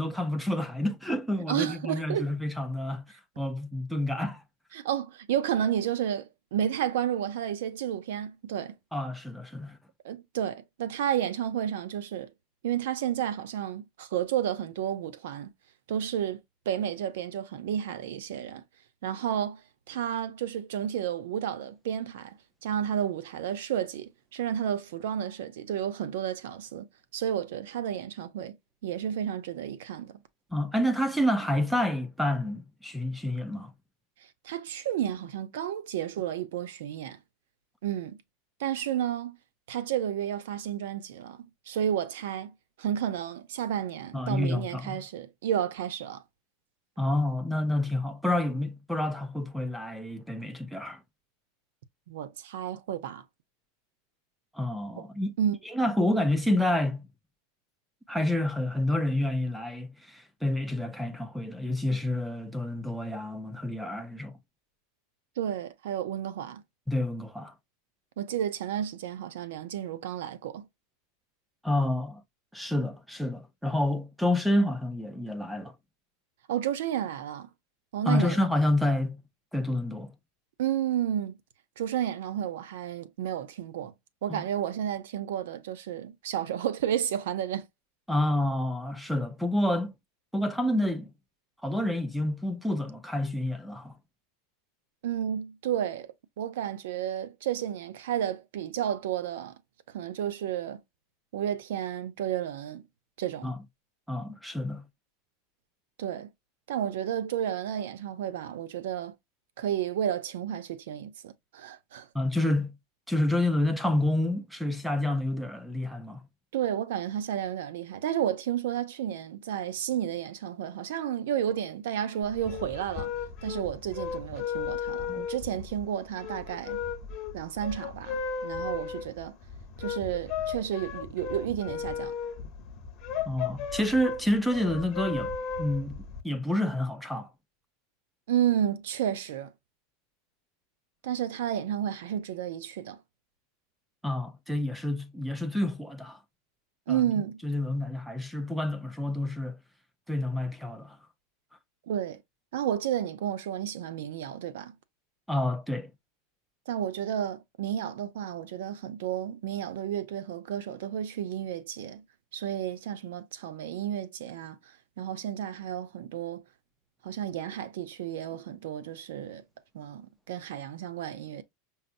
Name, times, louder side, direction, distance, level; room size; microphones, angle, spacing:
voice 1, 0.0-4.4 8.9-9.8 30.5-33.7 44.1-45.0 47.0-51.0 54.5-55.3 55.7-57.1 58.1-64.4 66.9-67.5 71.6-72.2 72.5-75.7 78.1-79.2 79.5-80.1 84.3-84.4 88.1-89.9 90.3-91.1 91.6-94.0 103.4-103.6 104.1-104.9 112.1-112.8 113.1-116.2 125.1-125.3 133.3-135.3 135.6-137.3 144.0-146.2 146.9-147.0 147.4-149.6 150.1-151.0 155.3-155.9, left 1 dB, ahead, 0.4 m, -29 dB
voice 2, 1.5-2.3 4.7-8.7 10.0-12.3 12.6-15.5 15.9-16.4 16.7-18.6 19.0-19.6 19.9-22.4 22.6-26.9 27.1-28.5 28.8-30.2 34.4-37.2 37.8-38.2 38.6-39.4 39.7-41.4 41.7-46.2 52.1-53.2 55.0-55.1 55.4-55.6 65.4-66.6 68.2-70.7 76.5-77.5 77.9-78.4 80.6-81.4 81.8-83.9 84.2-87.7 95.0-96.1 96.4-99.6 99.9-100.8 101.3-102.8 103.2-103.5 106.0-106.3 106.7-109.1 109.6-112.1 116.5-123.1 123.4-126.8 127.3-129.4 129.8-132.1 138.3-139.5 141.0-143.0 146.9-147.4 151.9-152.2 152.5-154.7 156.7-162.0 162.3-164.6 165.0-166.4 167.0-169.4 169.7-171.4, right 10 dB, 75° right, 0.7 m, -31 dB
sound 1, 122.2-136.2, left 6 dB, 35° left, 0.9 m, -35 dB
5.6 x 2.0 x 2.5 m
supercardioid pair, 170°, 0 cm